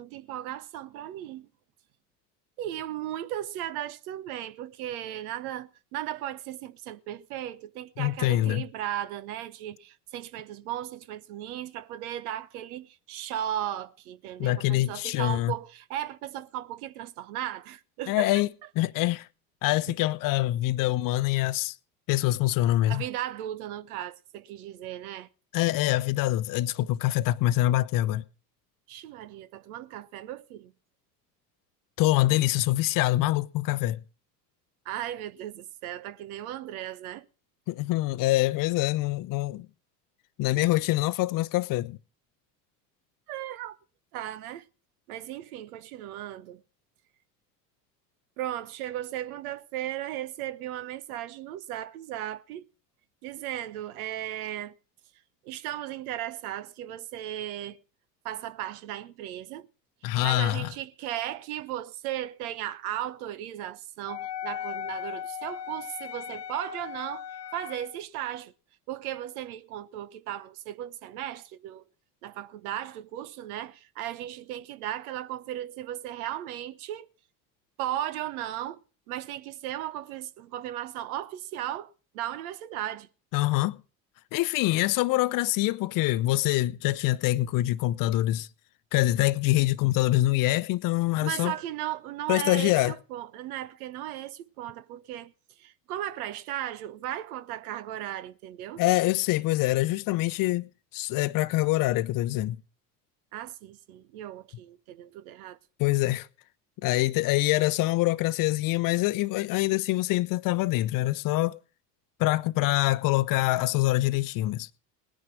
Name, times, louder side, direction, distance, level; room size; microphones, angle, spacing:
voice 1, 0.0-1.5 2.6-18.4 19.9-20.0 22.9-25.3 28.9-30.7 34.8-37.3 43.3-43.8 44.1-44.6 45.1-46.6 48.4-52.6 53.2-54.7 55.4-57.8 58.2-59.7 60.2-67.3 67.5-68.5 68.9-71.8 72.2-77.1 77.8-78.8 79.1-83.1 91.2-95.3 95.6-98.8 103.3-105.6, right 12 dB, 60° right, 1.0 m, -36 dB
voice 2, 8.0-8.6 14.4-15.5 18.1-18.5 18.8-19.3 19.6-21.8 22.1-23.0 25.5-28.2 32.0-34.0 37.7-39.7 40.4-42.0 60.0-60.7 83.3-83.8 84.3-88.5 88.9-91.5 92.3-92.9 98.8-102.6 105.8-106.3 106.8-111.6 112.2-114.7, left 17 dB, 40° left, 0.8 m, -25 dB
Wind instrument woodwind instrument, 64.1-68.0, left 10 dB, 75° left, 1.0 m, -37 dB
19.0 x 10.0 x 4.7 m
figure-of-eight pair, 70°, 50 cm